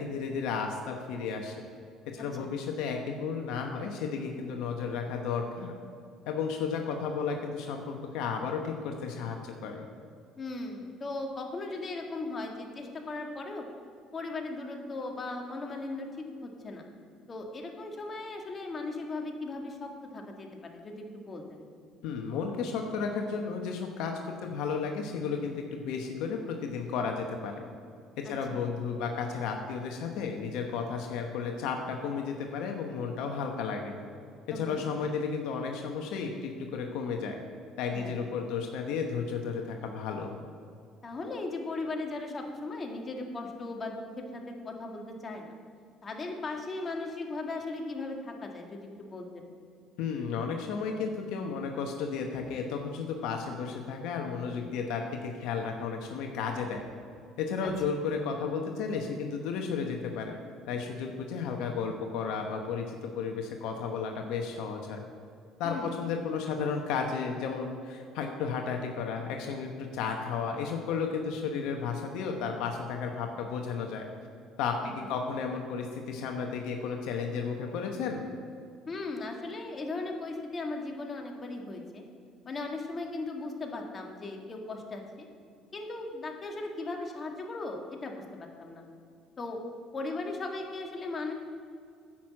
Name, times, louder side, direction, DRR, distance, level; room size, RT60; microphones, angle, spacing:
voice 1, 0.0-1.5 2.1-5.7 6.3-9.8 22.0-27.5 28.2-33.9 34.6-37.4 37.8-40.3 50.0-56.8 57.4-60.4 60.7-65.0 65.6-74.1 74.6-74.8 75.1-78.2, left 5 dB, 75° left, 3 dB, 1.0 m, -33 dB
voice 2, 10.4-13.7 14.1-16.9 17.3-21.4 28.2-28.6 34.5-34.8 37.9-38.2 41.0-45.5 46.0-49.5 57.6-57.7 65.6-65.9 75.0-75.2 78.9-82.0 82.5-85.3 85.7-88.8 89.4-89.6 89.9-91.3, left 2 dB, 35° left, 2 dB, 1.9 m, -37 dB
10.0 x 6.2 x 7.5 m, 2.3 s
supercardioid pair, 90°, 0 cm